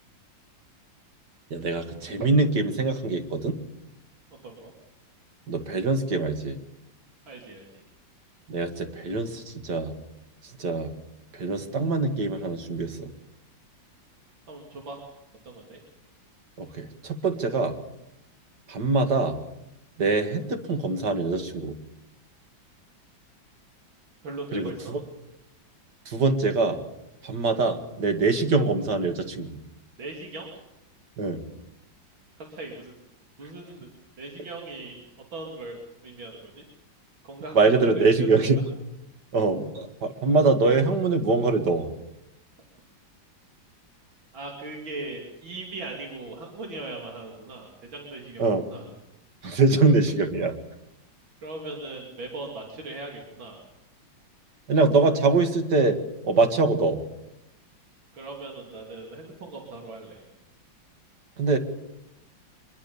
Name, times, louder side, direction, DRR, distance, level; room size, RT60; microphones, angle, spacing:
voice 1, 1.5-3.6 5.5-6.6 8.5-9.9 10.6-10.9 11.3-13.1 16.6-17.7 18.7-19.4 20.0-21.7 24.5-25.0 26.1-26.8 27.2-29.6 31.2-31.4 37.5-38.6 39.3-41.9 48.4-48.6 49.4-50.6 54.7-56.0 56.2-57.0 61.4-61.6, right 3 dB, 60° right, 6 dB, 2.5 m, -23 dB
voice 2, 7.3-7.8 14.5-15.0 15.4-15.8 24.2-24.9 30.0-30.5 32.4-32.9 33.4-33.9 34.2-35.0 35.3-36.6 37.2-38.3 44.3-48.9 51.4-53.6 58.1-60.2, right 2 dB, 85° right, 0 dB, 3.7 m, -39 dB
24.5 x 22.0 x 7.1 m, 0.86 s
omnidirectional pair, 2.1 m